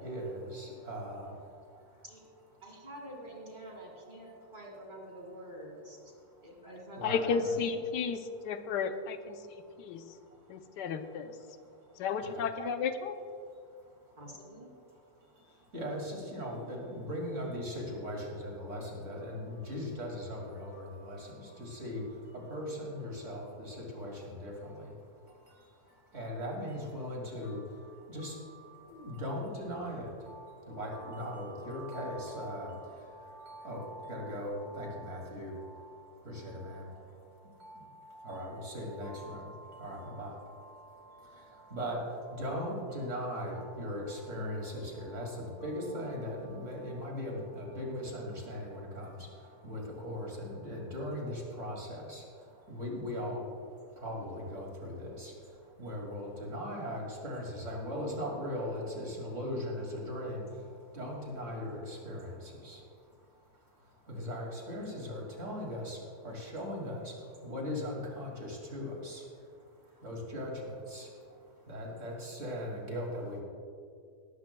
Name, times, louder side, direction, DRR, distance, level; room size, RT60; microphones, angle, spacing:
voice 1, 0.0-2.0 7.0-7.3 9.5-10.4 11.8-11.9 12.2-12.4 13.8-14.0 15.3-35.6 36.2-36.9 37.6-62.8 63.8-69.4 69.8-71.4 71.7-73.4, equal, 45° right, -1 dB, 2.7 m, -39 dB
voice 2, 2.6-6.0 6.4-7.9 14.2-14.7, equal, 30° right, -1 dB, 2.4 m, -47 dB
voice 3, 7.0-8.2 8.4-10.0 10.5-11.4 12.0-13.1, left 6 dB, 85° left, 8 dB, 1.3 m, -33 dB
18.0 x 13.5 x 2.2 m, 2.3 s
omnidirectional pair, 1.8 m